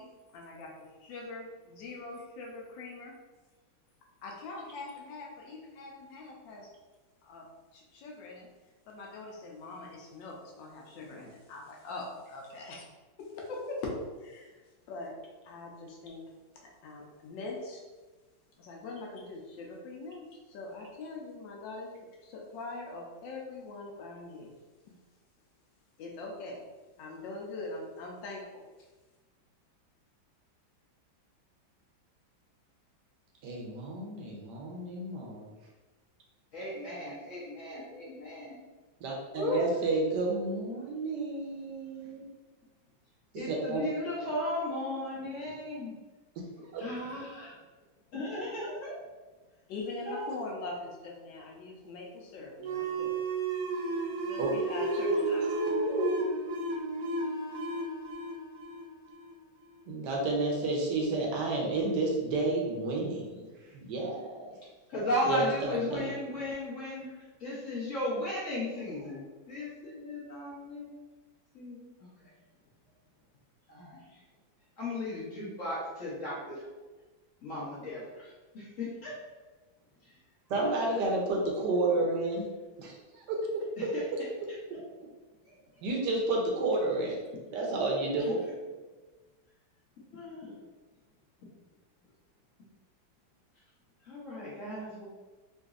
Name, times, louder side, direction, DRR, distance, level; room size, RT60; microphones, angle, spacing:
voice 1, 0.3-0.7 1.1-3.1 4.2-6.7 7.2-7.5 7.7-8.5 8.9-12.9 13.2-13.9 14.2-14.6 14.9-15.1 15.4-16.2 16.8-17.8 18.6-24.5 26.0-26.6 27.0-28.6 49.7-53.2 54.2-55.5, left 3 dB, 75° left, -1 dB, 1.4 m, -42 dB
voice 2, 33.4-35.5 39.0-42.3 43.3-43.8 46.4-46.5 46.7-46.8 54.4-56.3 59.9-63.5 63.7-64.5 65.3-66.1 80.5-82.4 82.8-83.6 85.8-87.2 87.5-88.5, right 2 dB, 70° right, -1 dB, 1.2 m, -31 dB
voice 3, 36.5-38.6 39.3-39.6 43.3-45.9 46.8-47.5 48.1-48.9 50.1-50.3 64.9-67.1 67.4-70.9 71.5-72.3 73.7-74.0 74.8-76.6 77.4-79.1 80.6-80.9 83.8-84.3 90.1-90.5 94.0-95.0, left 1 dB, 50° left, -8 dB, 1.0 m, -36 dB
sound 1, 52.6-59.8, right 3 dB, 90° right, 0.7 m, -35 dB
3.9 x 2.6 x 2.4 m, 1.3 s
omnidirectional pair, 2.1 m